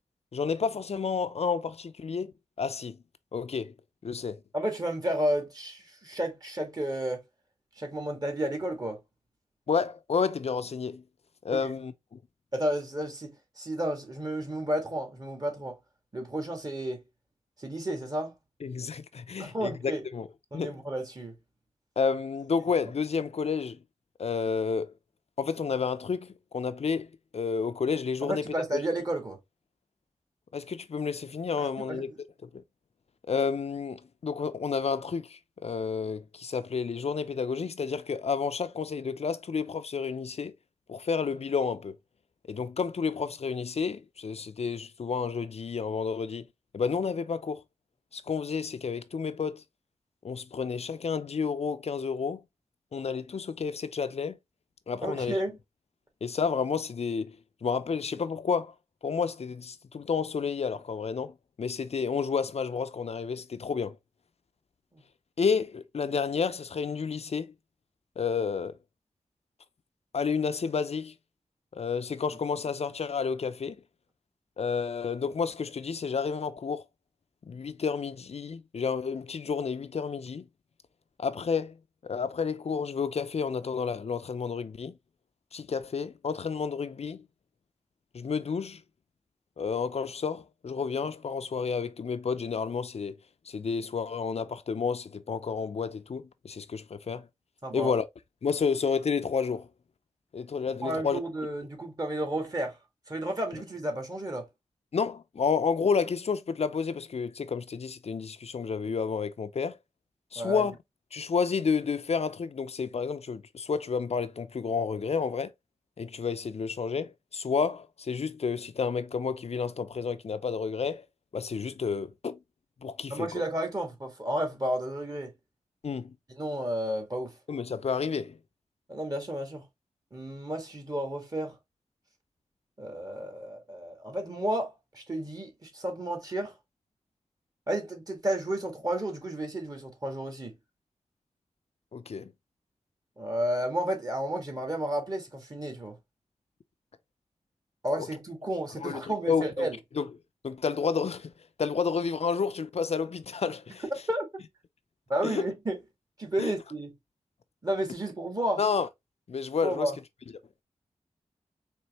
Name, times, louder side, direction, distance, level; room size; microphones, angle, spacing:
voice 1, 0.3-2.3 2.6-3.0 3.3-3.7 4.0-4.4 9.7-11.0 11.4-12.2 18.6-20.3 20.5-20.8 22.0-23.8 24.2-24.9 25.4-27.1 27.3-28.4 28.7-28.8 30.5-32.1 32.4-32.6 33.3-40.5 40.9-42.0 42.5-46.5 46.7-47.6 48.1-49.6 50.2-52.4 52.9-54.4 54.9-55.4 56.2-57.4 57.6-58.7 59.0-64.0 65.4-67.5 68.2-68.8 70.1-71.1 71.7-73.8 74.6-76.8 77.5-80.5 81.2-81.8 82.0-85.0 85.5-87.2 88.1-88.8 89.6-93.2 93.5-97.3 97.7-98.0 98.4-99.7 100.3-101.2 104.9-109.8 110.3-110.8 111.1-115.5 116.0-121.0 121.3-122.4 122.8-123.4 125.8-126.1 127.5-128.4 141.9-142.3 148.0-148.1 148.8-149.7 149.9-150.1 150.4-151.3 151.6-153.8 155.2-155.5 156.4-156.5 158.6-158.9 159.3-159.9, left 5 dB, 60° left, 0.5 m, -30 dB
voice 2, 4.5-7.2 7.8-9.0 11.5-11.7 12.5-15.8 16.1-17.0 17.6-18.3 19.4-20.0 20.5-21.3 28.2-29.4 31.8-32.2 55.0-55.5 64.9-65.0 97.6-97.9 100.8-102.8 103.1-104.5 110.4-110.7 123.1-125.3 126.4-127.3 128.9-129.7 130.1-131.5 132.8-136.5 137.7-140.5 143.2-146.0 147.8-149.8 154.1-154.3 155.1-155.8 156.2-156.9 157.6-158.6 159.6-160.0, right 1 dB, 30° right, 1.8 m, -32 dB
4.4 x 3.1 x 2.9 m
wide cardioid pair, 65°, 12 cm